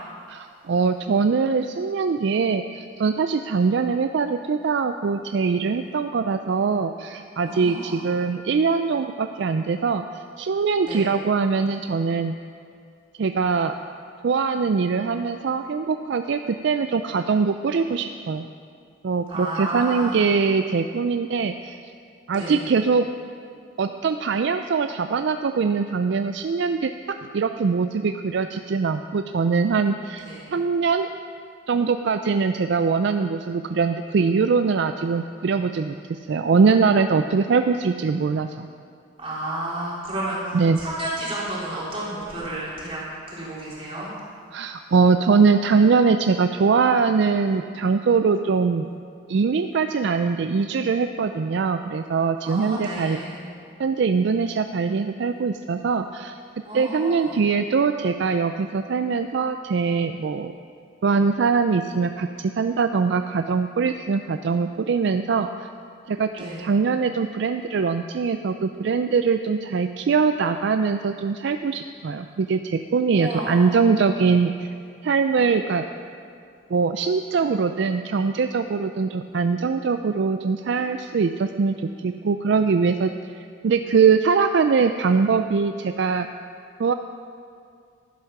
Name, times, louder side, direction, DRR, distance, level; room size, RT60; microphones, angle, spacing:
voice 1, 0.3-12.4 13.2-13.7 14.2-18.5 19.0-21.8 22.3-23.1 23.8-30.3 30.5-31.1 31.7-38.7 40.5-40.8 44.5-48.9 49.3-53.2 53.8-56.3 56.7-60.5 61.0-65.7 66.1-74.7 75.0-75.8 76.7-86.3 86.8-86.9, right 5 dB, 60° right, 8 dB, 0.3 m, -22 dB
voice 2, 7.4-8.0 10.8-11.0 19.3-20.3 22.3-22.6 30.3-30.5 39.2-43.0 43.3-44.1 52.4-53.4 56.6-57.4 66.4-66.6 73.1-73.8, right 1 dB, 30° right, -7 dB, 3.6 m, -31 dB
11.5 x 10.0 x 5.9 m, 2.3 s
head